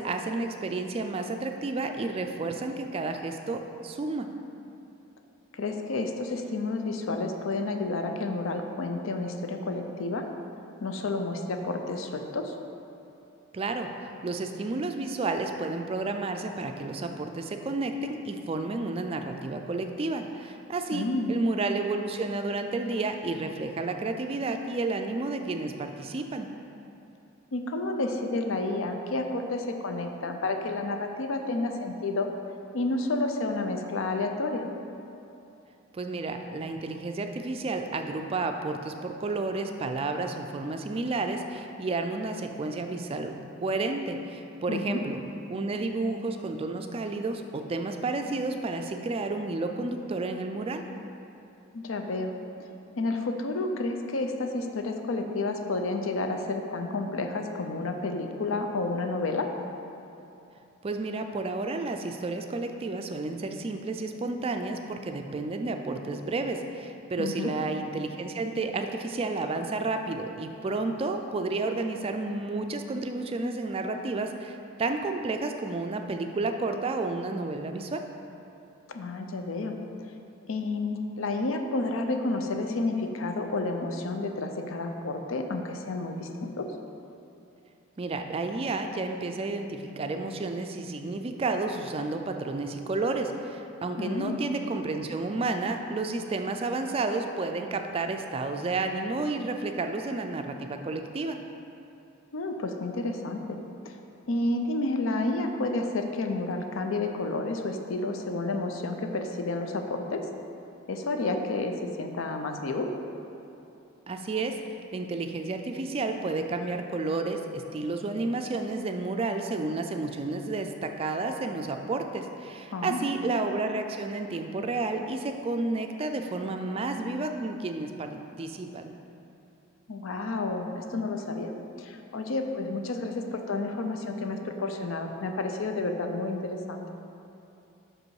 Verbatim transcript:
hacen la experiencia más atractiva y refuerzan que cada gesto suma. ¿Crees que estos estímulos visuales pueden ayudar a que el mural cuente una historia colectiva, no solo muestre aportes sueltos? Claro, los estímulos visuales pueden programarse para que los aportes se conecten y formen una narrativa colectiva. Así, mm. el mural evoluciona durante el día y refleja la creatividad y el ánimo de quienes participan. ¿Y cómo decide la I A qué aportes se conectan para que la narrativa tenga sentido y no solo sea una mezcla aleatoria? Pues mira, la inteligencia artificial agrupa aportes por colores, palabras o formas similares y arma una secuencia visual coherente. Por ejemplo, une dibujos con tonos cálidos o temas parecidos para así crear un hilo conductor en el mural. Ya veo. ¿En el futuro crees que estas historias colectivas podrían llegar a ser tan complejas como una película o una novela? Pues mira, por ahora las historias colectivas suelen ser simples y espontáneas porque dependen de aportes breves, pero si la inteligencia artificial avanza rápido y pronto, podría organizar muchas contribuciones en narrativas tan complejas como una película corta o una novela visual. Ah, ya veo. ¿Y la I A podrá reconocer el significado o la emoción detrás de cada aporte, aunque sean muy distintos? Mira, la I A ya empieza a identificar emociones y significados usando patrones y colores. Aunque no tiene comprensión humana, los sistemas avanzados pueden captar estados de ánimo y reflejarlos en la narrativa colectiva. Ah, pues qué interesante. Y dime, ¿la I A puede hacer que el mural cambie de colores o estilo según la emoción que perciben los aportes? ¿Eso haría que se sienta más vivo? Así es, la inteligencia artificial puede cambiar colores, estilos o animaciones del mural según las emociones destacadas en los aportes. Así, la obra reacciona en tiempo real y se conecta de forma más viva con quienes participan. ¡Wow! Esto no lo sabía. Oye, pues muchas gracias por toda la información que me has proporcionado. Me ha parecido de verdad muy interesante.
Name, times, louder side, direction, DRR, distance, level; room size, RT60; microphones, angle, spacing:
voice 1, 0.0-4.3 13.5-26.5 35.9-45.2 45.5-50.8 60.8-78.0 88.0-101.4 114.1-114.6 114.9-128.9, right 3 dB, 30° right, 5 dB, 0.3 m, -31 dB
voice 2, 5.5-10.3 10.8-12.5 20.9-21.3 27.5-32.3 32.7-34.7 44.7-45.0 51.7-52.3 53.0-59.5 67.2-67.5 78.9-79.8 80.5-86.7 94.0-94.4 102.3-103.6 103.8-103.9 104.3-110.3 110.9-112.9 122.7-123.1 129.9-131.5 131.8-136.8, left 2 dB, 70° left, 5 dB, 0.5 m, -30 dB
6.0 x 5.1 x 4.7 m, 2.8 s
head